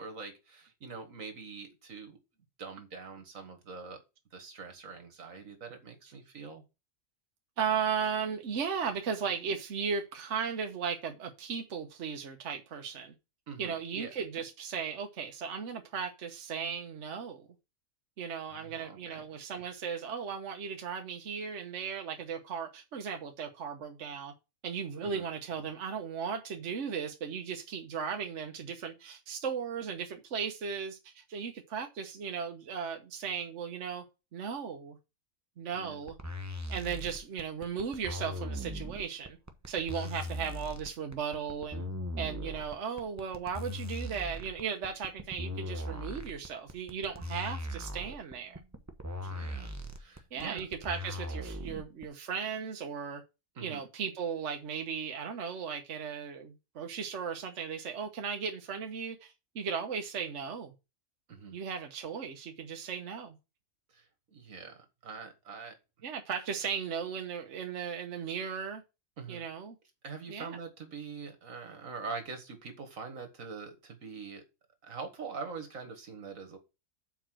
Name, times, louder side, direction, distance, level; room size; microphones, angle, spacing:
voice 1, 0.0-2.2 2.6-4.0 4.3-6.6 13.5-14.1 18.5-19.2 25.0-25.2 35.7-36.0 49.2-50.7 53.6-53.8 61.3-61.6 63.9-65.8 69.2-69.5 70.0-74.4 74.8-76.6, right 5 dB, 80° right, 2.0 m, -44 dB
voice 2, 7.6-13.1 13.6-17.5 18.2-24.3 24.6-34.0 34.3-35.0 35.6-36.2 36.7-39.4 39.7-41.8 42.2-48.6 49.2-49.3 50.3-53.2 53.6-60.7 61.5-63.4 66.0-68.8 69.3-69.8 70.3-70.6, right 6 dB, 60° right, 1.2 m, -36 dB
sound 1, 36.1-52.0, equal, 15° right, 0.8 m, -39 dB
7.1 x 4.6 x 6.1 m
omnidirectional pair, 1.4 m